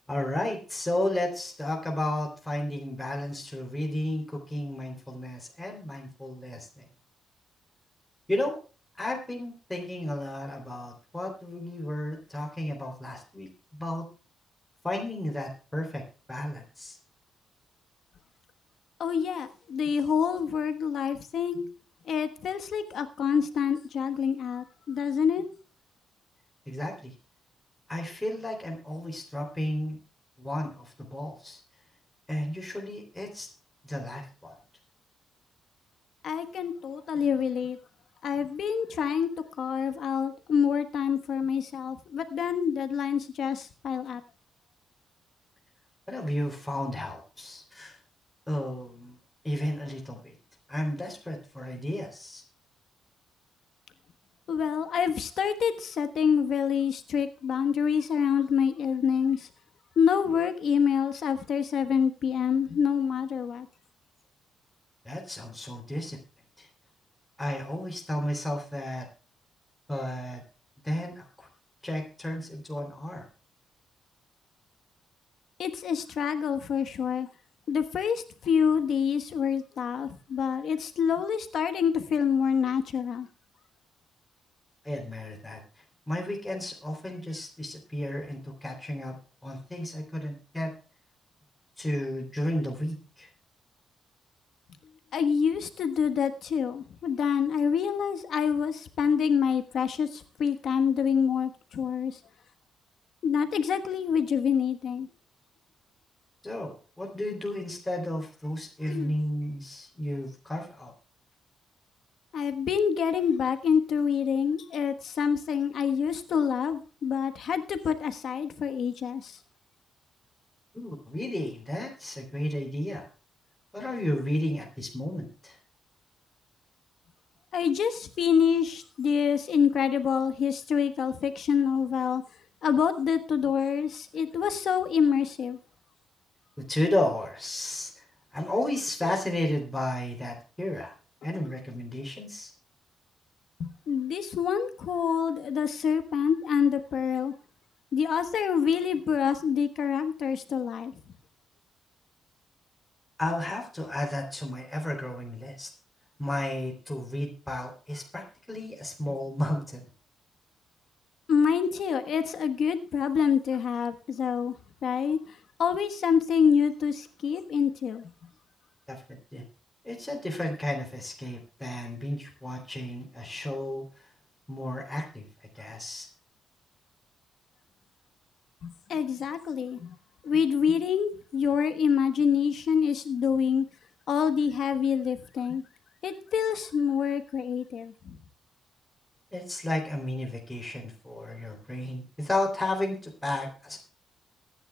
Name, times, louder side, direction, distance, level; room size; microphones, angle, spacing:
voice 1, 0.1-6.8 8.3-8.5 9.0-14.1 14.8-16.0 16.3-17.0 26.7-27.1 27.9-30.0 30.4-31.6 32.3-33.5 33.8-34.6 46.1-48.0 48.5-49.2 49.4-50.3 50.7-52.4 65.0-66.2 66.6-66.7 67.4-69.1 69.9-70.4 70.8-71.5 71.8-73.2 84.8-85.6 86.1-89.2 89.4-90.7 91.8-93.3 106.4-110.9 120.7-123.1 123.7-125.6 136.6-138.0 138.3-140.9 141.2-142.5 153.2-155.7 156.2-159.9 168.9-169.0 169.3-169.4 169.8-173.8 174.5-175.3 175.5-176.1 189.3-193.8, left 1 dB, 10° left, 3.2 m, -33 dB
voice 2, 19.0-21.7 22.1-25.4 36.2-37.8 38.2-39.3 39.6-44.2 54.5-59.5 60.0-63.7 75.6-77.3 77.7-83.3 95.1-102.2 103.2-105.1 108.9-109.1 112.3-119.4 127.5-132.2 132.6-135.6 143.6-147.3 147.9-150.9 161.3-164.5 164.8-168.1 178.6-180.0 180.2-183.6 184.1-185.6 186.0-188.2, left 7 dB, 60° left, 1.2 m, -27 dB
22.5 x 10.0 x 2.3 m
cardioid pair, 145°, 0 cm